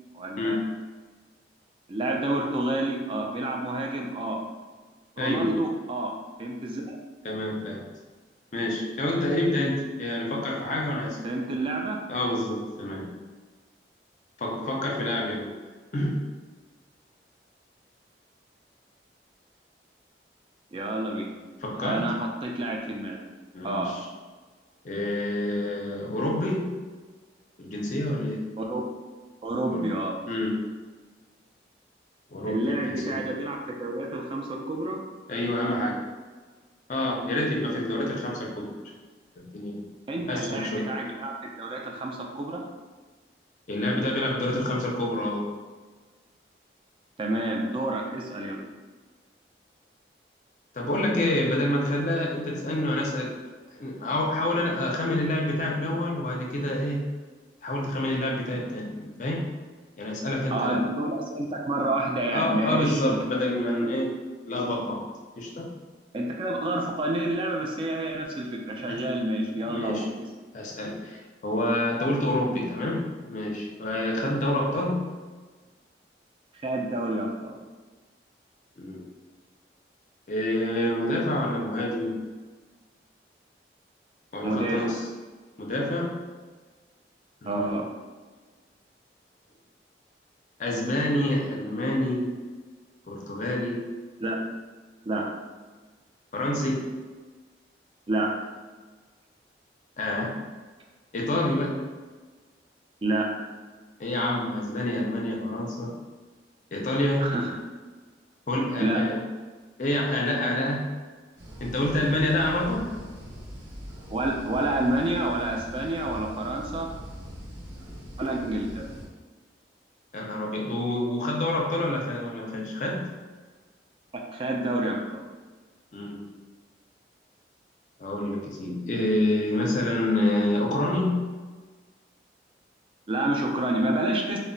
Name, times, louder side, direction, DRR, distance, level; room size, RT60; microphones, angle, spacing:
voice 1, 0.1-0.6 1.9-4.4 5.2-6.1 6.4-7.0 11.2-12.0 20.7-21.4 21.8-23.2 23.6-23.9 28.6-28.8 29.4-30.2 32.4-35.0 40.1-42.6 47.2-48.6 60.5-63.2 66.1-70.3 76.5-77.6 84.4-85.0 87.4-87.9 94.2-94.4 95.1-95.3 98.1-98.5 103.0-103.5 107.2-107.5 108.8-109.0 114.1-116.9 118.2-118.8 124.1-125.2 133.1-134.4, right 1 dB, 30° right, 0 dB, 0.3 m, -29 dB
voice 2, 5.2-5.6 7.2-7.9 8.5-11.2 12.1-13.1 14.4-15.5 15.9-16.3 21.6-22.1 23.5-24.0 24.8-26.7 27.6-28.5 29.7-29.9 30.3-30.6 32.3-33.3 35.3-36.0 36.9-38.8 39.4-39.9 40.3-40.9 43.7-45.6 50.7-53.4 53.8-57.1 57.6-59.5 60.0-60.8 62.3-64.2 64.5-65.0 65.4-65.7 68.9-69.0 69.7-70.1 70.5-75.1 78.8-79.1 80.3-82.2 84.3-85.0 85.6-86.2 87.4-87.8 90.6-92.4 93.1-93.9 96.3-96.9 100.0-100.4 101.1-101.8 104.0-106.0 106.7-107.3 108.5-109.2 109.8-110.9 111.6-112.9 120.1-123.1 125.9-126.3 128.0-131.3, left 1 dB, 45° left, -1 dB, 0.4 m, -27 dB
sound 1, 111.4-119.1, equal, 80° right, 0.7 m, -42 dB
2.1 x 2.0 x 3.7 m, 1.4 s
head